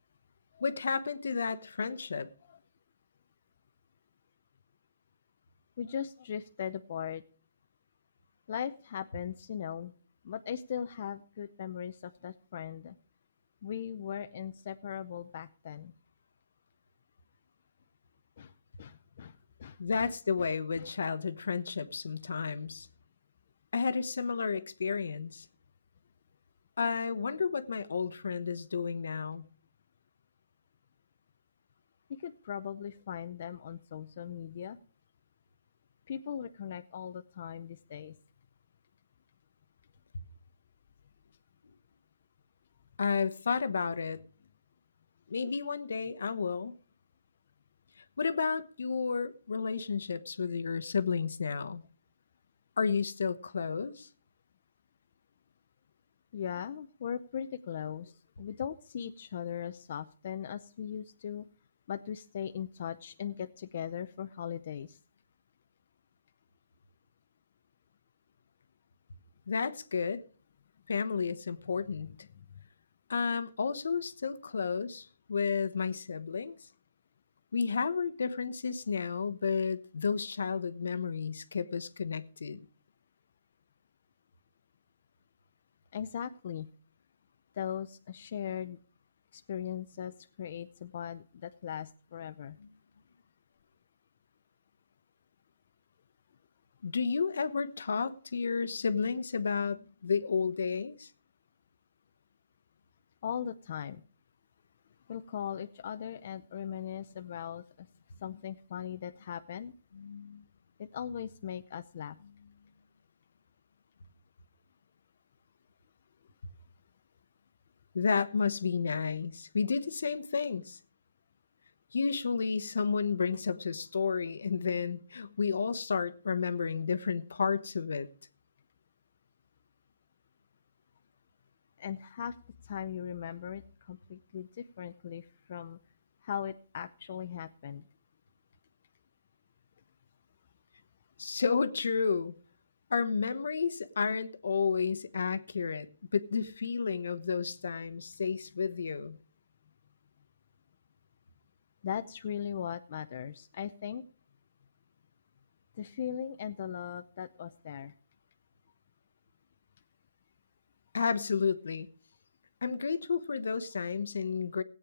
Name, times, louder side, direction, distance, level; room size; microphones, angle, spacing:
voice 1, 0.6-2.3 19.8-22.9 23.7-25.5 26.8-29.4 43.0-44.2 45.3-46.7 48.2-51.8 52.8-54.1 69.5-70.2 70.9-72.1 73.1-76.5 77.5-82.6 92.6-92.7 96.8-101.1 108.2-108.4 109.9-110.4 117.9-120.8 121.9-128.1 141.2-142.3 142.9-145.9 146.1-149.2 160.9-161.9 162.6-164.6, left 5 dB, 70° left, 1.0 m, -31 dB
voice 2, 5.8-7.2 8.5-9.9 10.2-12.9 13.6-15.9 18.4-18.5 18.8-20.1 20.4-20.5 20.8-20.9 32.2-34.8 36.1-38.1 56.3-61.5 61.9-65.0 72.4-72.5 85.9-86.7 87.5-88.8 89.3-92.6 103.2-104.0 105.1-107.9 108.2-109.7 110.8-112.2 131.8-132.4 132.6-135.8 136.2-137.8 151.8-154.0 155.8-157.9, left 9 dB, 45° left, 0.6 m, -39 dB
16.5 x 8.7 x 4.9 m
hypercardioid pair, 165°, 0 cm